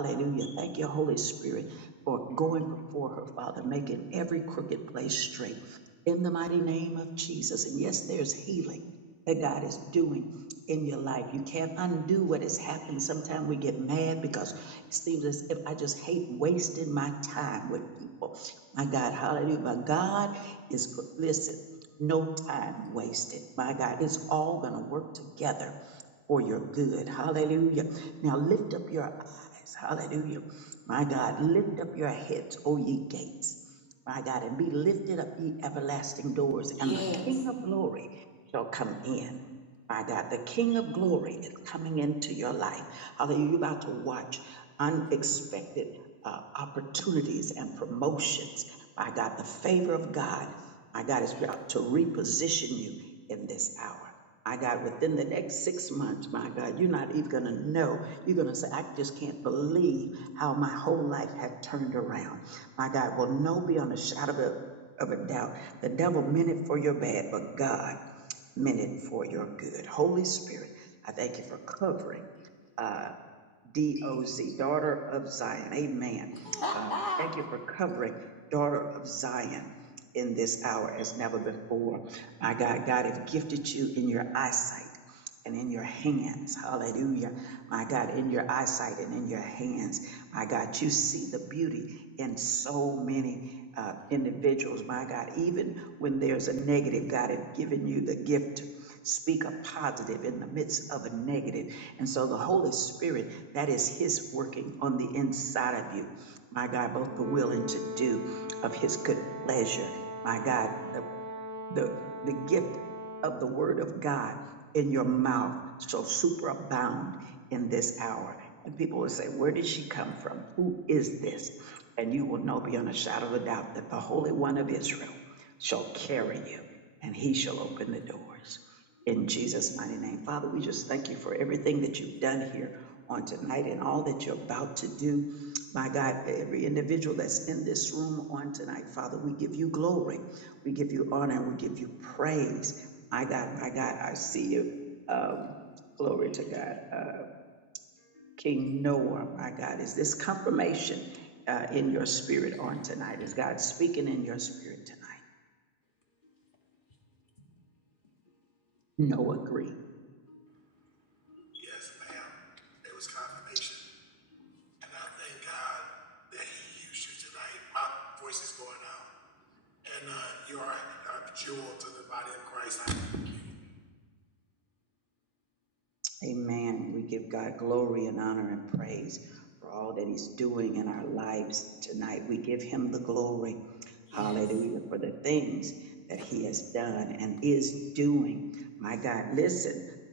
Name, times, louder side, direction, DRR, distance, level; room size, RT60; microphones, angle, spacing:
voice 1, 0.0-5.8 6.1-8.8 9.3-10.3 10.7-20.9 21.2-21.6 22.0-26.0 26.3-33.5 34.1-38.2 38.5-39.4 39.9-45.9 46.2-50.5 50.9-52.9 53.3-54.1 54.4-64.5 65.0-67.9 68.6-72.2 72.8-73.1 73.7-78.1 78.5-79.7 80.1-109.2 109.4-109.9 110.2-111.0 111.7-111.9 112.2-112.6 113.2-114.4 114.7-115.5 115.8-125.1 125.4-126.6 127.0-128.6 129.1-144.7 145.1-145.5 146.0-147.3 148.4-155.2 159.0-159.7 176.2-179.2 179.6-183.6 184.1-185.7 186.1-189.8, right 5 dB, 85° right, 8 dB, 1.4 m, -31 dB
voice 2, 30.9-31.2 36.7-37.3 47.0-47.2 51.1-51.4 55.7-55.9 63.3-63.4 71.3-71.6 72.4-72.6 74.0-74.1 76.3-77.3 81.0-81.1 128.1-128.2 129.0-129.1 130.9-131.0 144.1-144.5 145.3-145.4 148.0-148.5 152.8-153.4 160.3-160.5 161.3-161.8 164.3-164.6 184.1-184.4 186.2-186.3, left 1 dB, 40° left, 1 dB, 2.0 m, -40 dB
Brass instrument, 107.1-113.5, left 1 dB, 15° right, 0.8 m, -39 dB
voice 3, 161.6-163.8 164.8-166.0 166.3-167.9 168.2-169.1 169.5-173.0 173.2-173.7, right 2 dB, 35° right, 1 dB, 2.0 m, -41 dB
20.0 x 11.5 x 4.8 m, 1.5 s
omnidirectional pair, 1.4 m